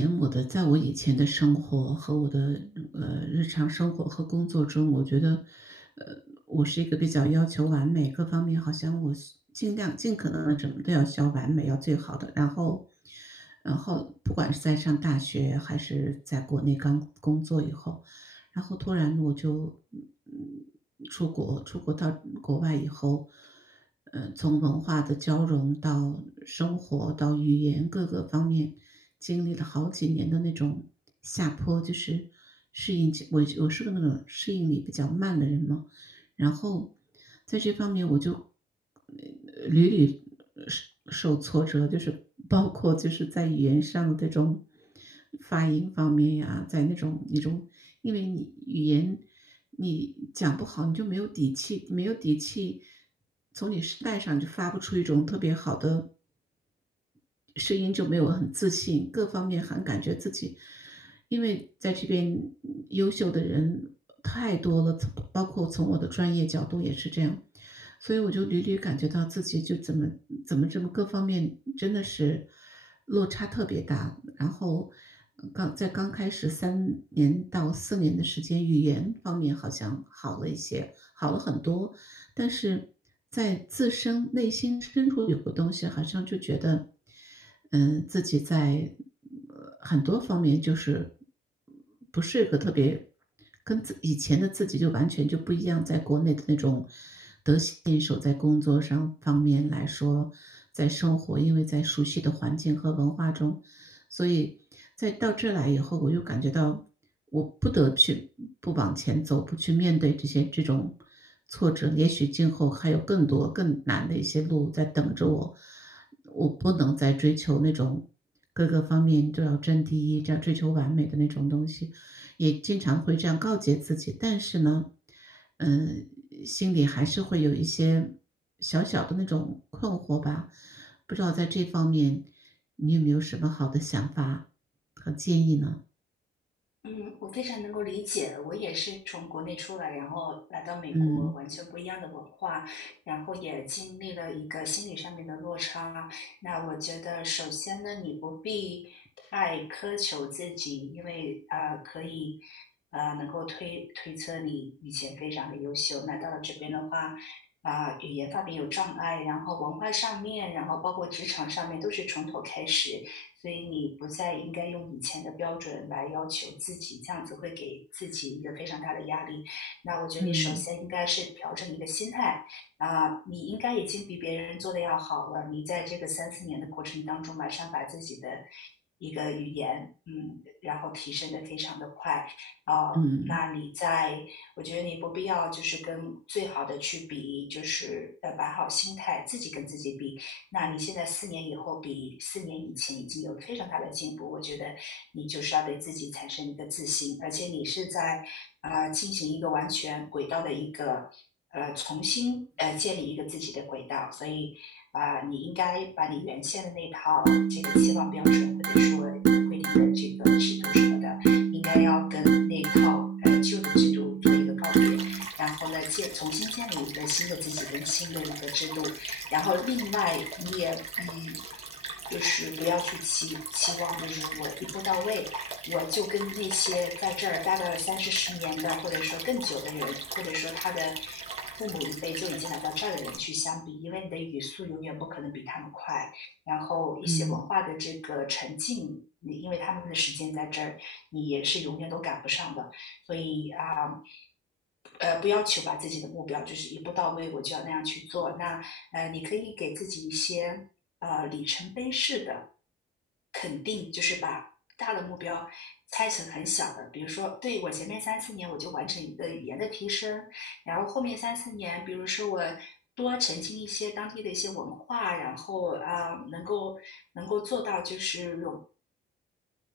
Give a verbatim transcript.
我的在我以前的生活和我的呃日常生活和工作中，我觉得，呃，我是一个比较要求完美，各方面好像我是尽量尽可能的什么都要需要完美，要最好的。然后，然后不管是在上大学还是在国内刚工作以后，然后突然我就嗯出国，出国到国外以后，呃，从文化的交融到生活到语言各个方面，经历了好几年的那种下坡，就是适应期，我我是个那种适应力比较慢的人嘛，然后在这方面我就呃屡屡受受挫折，就是包括就是在语言上的这种发音方面呀，在那种一种，因为你语言你讲不好，你就没有底气，没有底气，从你声带上就发不出一种特别好的声音，就没有很自信，各方面很感觉自己，因为在这边优秀的人太多了，包括从我的专业角度也是这样，所以我就屡屡感觉到自己就怎么怎么这么各方面真的是落差特别大。然后刚在刚开始三年到四年的时间，语言方面好像好了一些，好了很多，但是在自身内心深处有个东西，好像就觉得，嗯，自己在呃很多方面就是不是个特别跟自以前的自己就完全就不一样，在国内的那种得心应手，在工作上方面来说，在生活，因为在熟悉的环境和文化中，所以在到这来以后，我又感觉到我不得去不往前走，不去面对这些这种挫折，也许今后还有更多更难的一些路在等着我。我不能再追求那种各个方面都要争第一，这样追求完美的那种东西，也经常会这样告诫自己。但是呢，嗯，心里还是会有一些小小的那种困惑吧。不知道在这方面你有没有什么好的想法和建议呢？嗯，我非常能够理解，我也是从国内出来，然后来到美国，嗯完全不一样的文化，然后也经历了一个心理上面的落差。那我觉得，首先呢，你不必太苛求自己，因为啊、呃可以啊、呃能够推推测你以前非常的优秀，那到了这边的话，啊、语言方面有障碍，然后文化上面，然后包括职场上面都是从头开始，所以你不再应该用以前的标准来要求自己，这样子会给自己一个非常大的压力。那我觉得你首嗯先应该是调整你的心态，啊、你应该已经比别人做的要好了。你在这个三四年的过程当中，马上把自己的一个语言，嗯，然后提升的非常的快，啊、嗯那你在，我觉得你不必要就是跟最好的去比，就是呃摆好心态，自己跟自己比。那你现在四年以后比四年以前已经有非常大的进步，我觉得你就是要对自己产生一个自信，而且你是在呃进行一个完全轨道的一个呃重新呃建立一个自己的轨道，所以啊、你应该把你原先的那套这个期望标准或者说规定的这个制度什么的，应该要跟那套呃旧的制度做一个告别，然后呢建重新建立一个新的自己跟新的一个制度，然后另外你也嗯就是不要去期期望，就是我一步到位，我就跟那些在这儿待了三四十年的，或者说更久的人，或者说他的父母一辈就已经来到这儿的人去相比，因为你的语速永远不可能比他们快，然后一些文嗯化的这个沉浸，你因为他们的时间在这儿，你也是永远都赶不上的，所以啊。呃，不要求把自己的目标就是一步到位，我就要那样去做。那呃，你可以给自己一些呃里程碑式的肯定，就是把大的目标拆成很小的，比如说，对我前面三四年我就完成一个语言的提升，然后后面三四年，比如说我多澄清一些当地的一些文化，然后啊、呃能够能够做到就是有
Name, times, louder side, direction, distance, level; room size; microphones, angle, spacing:
voice 1, 0.0-6.1 6.5-12.8 13.0-20.0 20.3-20.6 21.0-23.6 24.1-30.8 31.2-32.2 32.7-36.8 37.2-38.4 39.6-40.1 40.6-42.1 42.5-44.6 44.9-49.2 49.5-53.0 53.5-56.0 57.6-63.8 64.2-71.5 71.8-74.1 74.4-75.2 75.5-82.8 83.3-86.8 87.1-88.9 89.3-89.4 89.8-91.0 92.1-93.0 93.7-106.8 107.3-116.0 116.3-118.0 118.6-124.8 125.1-126.0 126.3-128.1 128.6-132.2 132.8-134.4 135.0-135.7 140.9-141.3 170.2-170.6 182.9-183.4 237.0-237.4, right 2 dB, 15° right, 2.9 m, -27 dB
voice 2, 136.8-152.6 152.9-178.7 179.0-201.2 201.5-221.7 222.1-231.2 231.6-244.2 244.8-250.6 251.0-252.5 253.3-254.5 254.8-268.6, left 6 dB, 70° left, 3.5 m, -33 dB
sound 1, 207.3-215.3, right 7 dB, 75° right, 2.7 m, -23 dB
Stream, 214.7-233.2, right 4 dB, 35° right, 2.4 m, -38 dB
15.0 x 8.0 x 2.2 m
cardioid pair, 145°, 19 cm